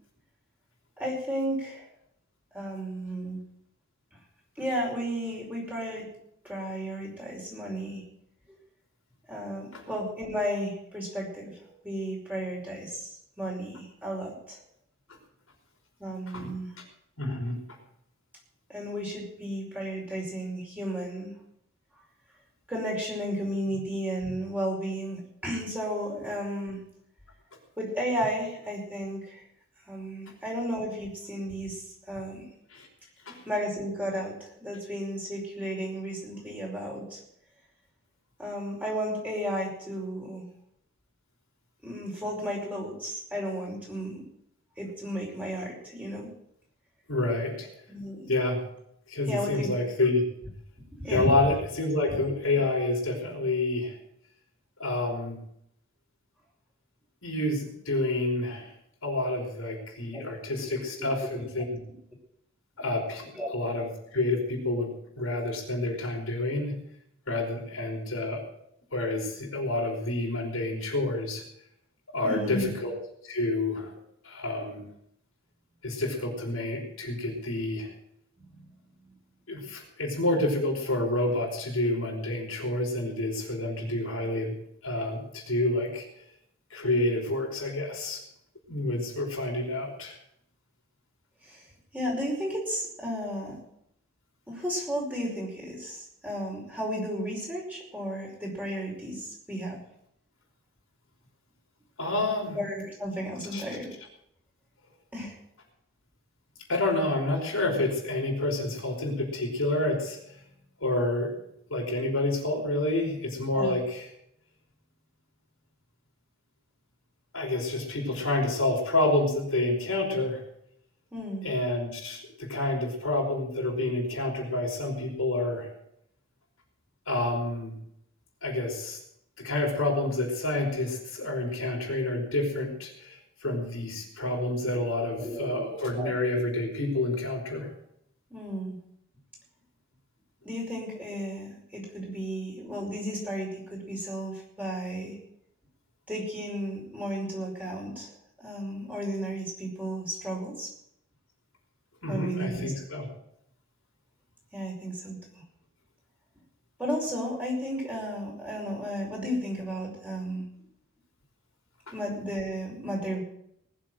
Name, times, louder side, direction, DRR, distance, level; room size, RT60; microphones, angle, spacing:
voice 1, 1.0-1.9 2.5-3.4 4.6-6.1 6.4-8.0 9.3-14.6 16.0-16.7 18.7-21.3 22.7-26.8 27.8-29.4 29.9-32.4 33.5-37.2 38.4-40.5 41.8-44.2 44.8-46.3 47.9-48.3 49.3-49.7 50.9-51.3 52.1-52.2 60.1-60.3 60.5-60.8 61.9-62.0 63.4-63.5 72.2-72.8 78.4-78.5 91.4-91.7 91.9-93.6 94.5-99.8 102.5-103.9 105.1-105.3 113.5-113.7 121.1-121.5 135.2-135.7 135.9-136.1 138.3-138.8 140.5-145.2 146.1-148.1 148.4-150.7 152.1-152.7 154.5-155.2 156.8-160.4 161.9-163.2, equal, 10° right, -3 dB, 5.2 m, -33 dB
voice 2, 17.2-17.6 32.7-32.9 33.3-33.4 47.1-47.7 48.3-48.6 49.1-50.2 51.1-53.9 54.8-55.4 57.2-58.7 59.0-61.8 62.8-66.8 67.3-68.4 68.9-71.4 72.1-72.9 73.2-73.9 74.2-74.8 75.8-77.9 79.5-84.5 84.8-86.1 86.7-88.2 88.7-90.2 102.0-102.6 103.5-103.6 106.7-110.4 110.8-111.3 111.7-114.1 117.3-120.4 121.4-125.7 127.1-127.7 128.4-129.0 129.4-137.7 152.0-153.1, left 2 dB, 80° left, -1 dB, 5.3 m, -28 dB
20.0 x 7.8 x 7.8 m, 0.73 s
head